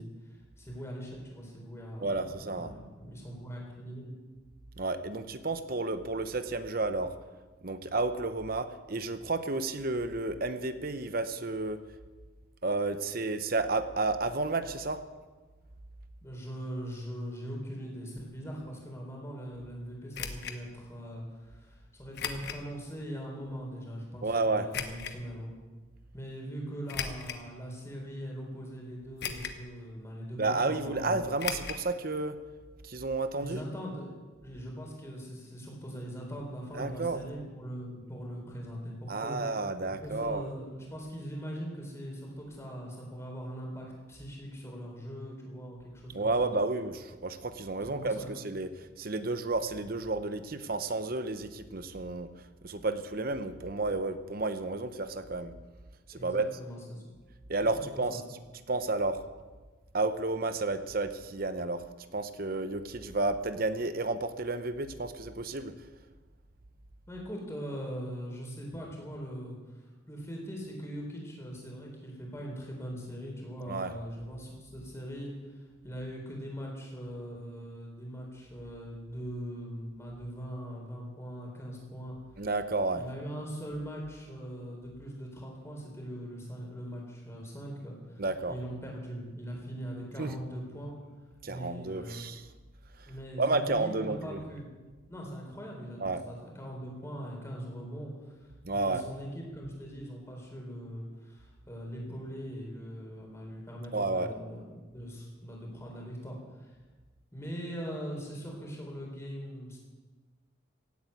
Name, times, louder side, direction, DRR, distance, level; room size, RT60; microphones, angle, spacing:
voice 1, 0.0-2.1 2.4-4.1 16.2-25.6 26.1-30.4 30.7-31.2 33.4-34.1 34.4-46.5 47.9-48.3 56.1-57.0 57.9-58.2 67.1-82.2 82.9-91.1 91.5-92.3 93.1-94.7 95.1-104.6 104.9-106.7 107.3-109.8, equal, 15° left, -1 dB, 4.1 m, -41 dB
voice 2, 2.0-2.7 4.8-7.1 7.6-11.8 12.6-15.0 24.2-24.7 30.4-32.4 32.8-33.6 36.7-37.2 39.1-40.4 46.1-48.7 49.0-52.3 52.6-55.5 56.1-56.5 57.5-58.2 58.7-59.2 59.9-61.8 62.1-65.7 73.7-73.9 82.4-83.0 88.2-88.5 90.2-90.3 91.4-92.4 93.4-94.4 96.0-96.2 98.6-99.0 103.9-104.3, right 3 dB, 50° right, 10 dB, 0.9 m, -31 dB
sound 1, 20.1-20.6 22.1-22.6 23.2-23.3 24.7-25.2 26.9-27.5 28.1-28.2 29.2-29.7 29.9-30.0 31.4-31.8 32.1-32.2 32.5-32.6, left 6 dB, 55° left, 1.3 m, -36 dB
17.0 x 8.8 x 8.5 m, 1.3 s
head